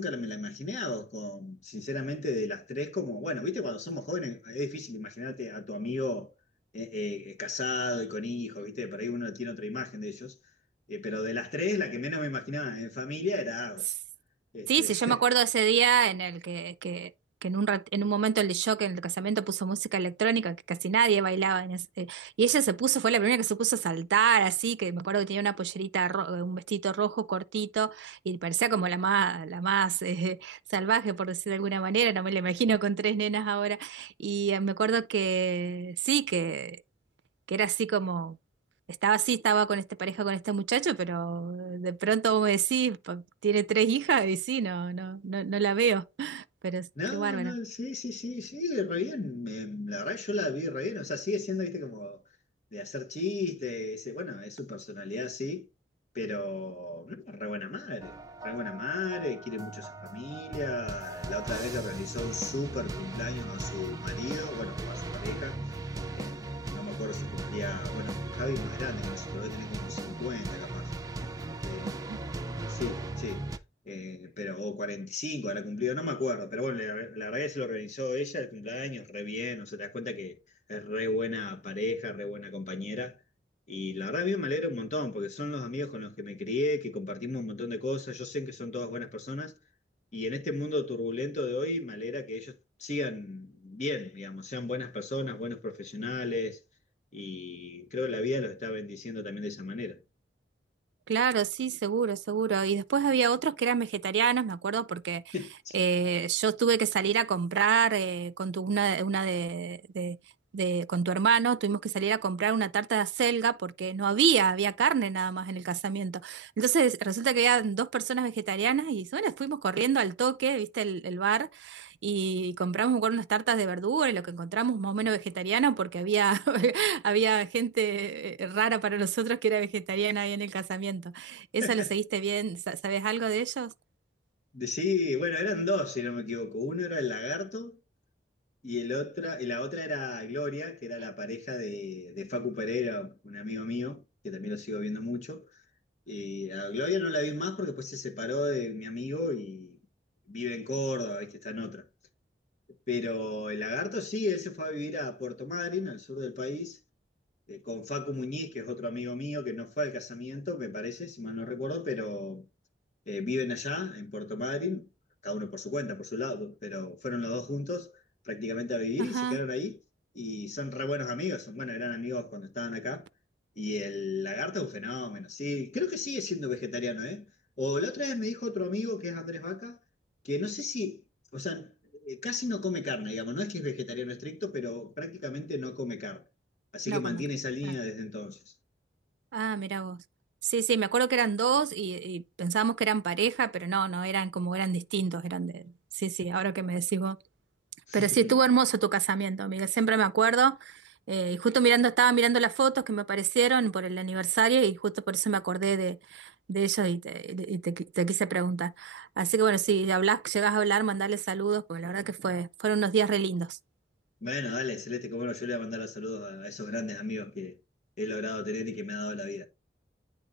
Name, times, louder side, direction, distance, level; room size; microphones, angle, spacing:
voice 1, 0.0-6.3 6.7-10.3 10.9-14.0 14.5-15.2 47.0-52.2 52.7-55.6 56.1-58.1 58.4-65.6 66.1-70.9 71.6-72.0 72.7-73.4 73.9-80.4 80.7-83.2 83.7-89.5 90.1-92.5 92.8-96.6 97.1-100.0 105.3-105.8 131.6-131.9 134.5-137.8 138.6-145.5 146.1-149.8 150.3-151.8 152.9-156.8 157.5-162.4 163.1-164.9 165.2-167.9 168.2-169.8 170.1-173.0 173.6-177.3 177.6-179.8 180.2-181.0 181.3-181.7 182.0-186.2 186.7-188.4 197.9-198.4 214.2-217.6 218.0-219.5, left 2 dB, 40° left, 1.3 m, -34 dB
voice 2, 14.7-17.1 17.4-36.8 37.5-38.4 39.0-46.9 47.1-47.5 71.8-72.2 101.1-105.3 105.7-110.2 110.5-133.7 169.1-169.4 186.9-187.2 187.6-187.7 189.3-190.0 190.4-195.7 196.0-197.2 197.9-200.7 201.1-213.6, right 7 dB, 80° right, 0.4 m, -27 dB
sound 1, 58.0-73.6, right 2 dB, 20° right, 0.4 m, -38 dB
9.1 x 3.5 x 3.9 m
head